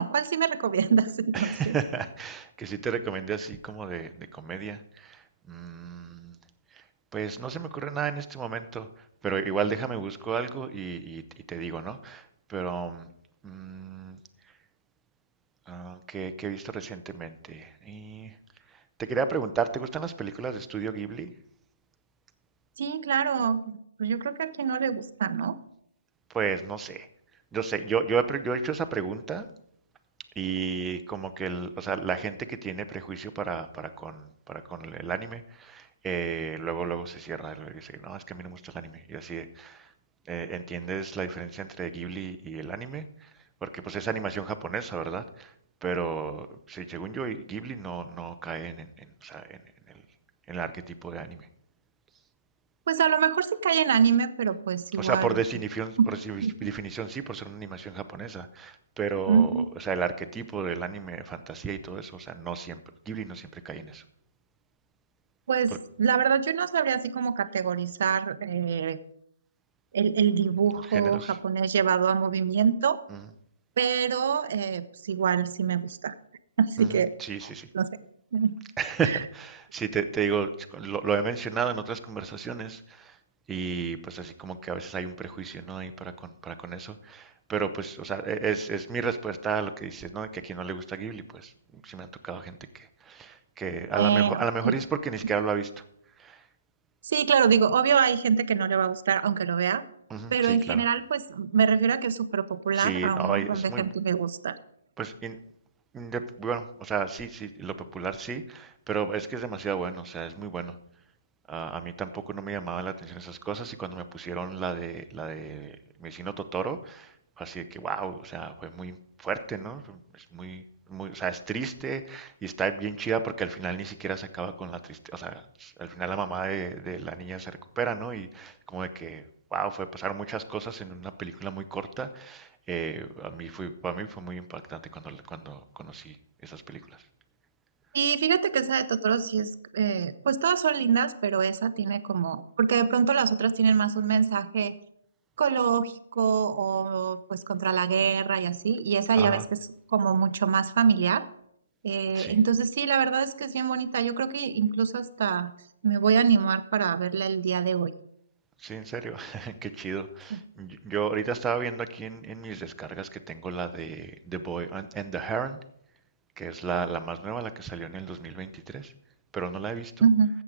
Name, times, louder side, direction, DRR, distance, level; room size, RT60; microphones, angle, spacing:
voice 1, 0.0-1.8 22.8-25.6 52.9-55.4 56.0-56.1 56.4-56.5 59.3-59.7 65.5-69.0 69.9-73.0 73.8-76.1 76.6-77.1 77.4-77.9 78.3-78.6 79.0-79.2 93.9-94.7 97.0-99.8 100.3-104.6 137.9-144.7 145.4-149.4 149.9-151.3 151.8-155.5 155.8-157.9 160.3-160.4 170.0-170.3, right 7 dB, 50° right, 13 dB, 0.8 m, -25 dB
voice 2, 1.3-6.4 6.7-6.8 7.1-8.9 9.2-11.2 11.5-13.1 13.4-14.2 15.7-18.3 19.0-21.3 26.3-27.1 27.5-29.5 30.4-39.9 40.3-43.3 43.6-45.5 45.8-49.6 49.9-50.0 50.5-51.5 55.0-62.8 63.1-64.0 70.8-71.4 73.1-73.3 76.8-77.7 78.8-83.2 83.5-95.7 96.2-96.4 100.1-100.8 102.7-103.9 105.0-105.4 105.9-110.8 111.5-120.6 120.9-129.2 129.5-136.2 136.4-137.0 149.2-149.4 152.1-152.4 158.6-165.6 166.4-168.9 169.3-169.9, right 6 dB, 10° right, 8 dB, 0.7 m, -33 dB
13.5 x 8.1 x 5.0 m, 0.71 s
hypercardioid pair, 165°, 0 cm